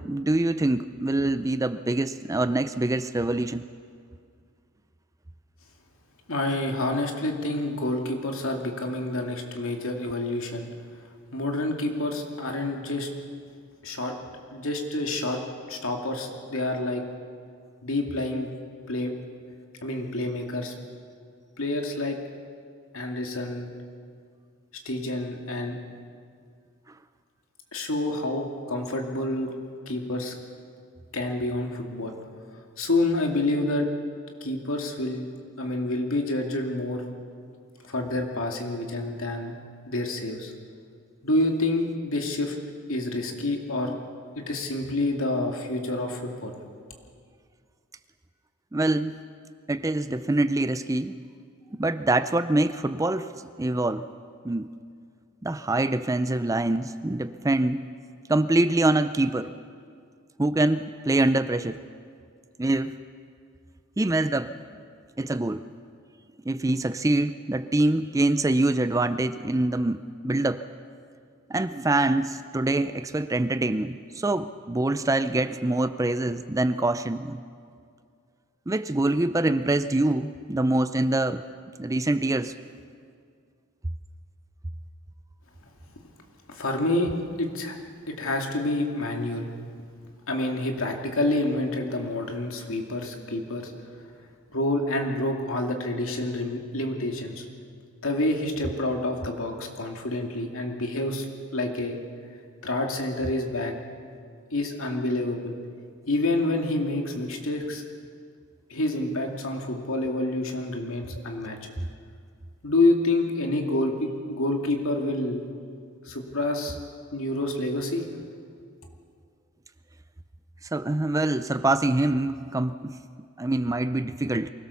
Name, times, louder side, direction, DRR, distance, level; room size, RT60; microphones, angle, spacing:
voice 1, 0.0-3.7 48.7-49.2 49.7-51.2 51.7-54.1 54.4-54.7 55.4-57.8 58.3-59.5 60.4-61.8 62.6-63.0 64.0-64.5 65.2-65.6 66.5-70.6 71.5-77.4 78.7-81.4 81.8-82.5 120.7-123.0 123.4-124.5, right 2 dB, 15° right, 12 dB, 0.4 m, -25 dB
voice 2, 6.3-10.7 11.3-13.1 13.8-14.1 14.5-15.4 15.7-17.0 17.8-18.5 18.9-19.1 19.8-20.7 21.6-22.2 22.9-23.7 24.8-25.8 27.7-29.5 29.9-30.3 31.1-32.1 32.8-33.9 34.4-35.3 35.6-37.0 37.8-39.5 39.9-40.5 41.2-42.6 42.9-43.9 44.4-46.5 86.5-87.1 87.4-87.8 88.1-89.5 90.3-93.7 94.5-97.5 98.0-101.3 101.5-102.0 102.6-103.7 104.5-105.5 106.1-107.8 108.7-111.6 112.6-115.4 116.1-116.8 117.1-118.1, left 2 dB, 75° left, 2 dB, 2.4 m, -28 dB
23.5 x 17.0 x 7.1 m, 2.2 s
head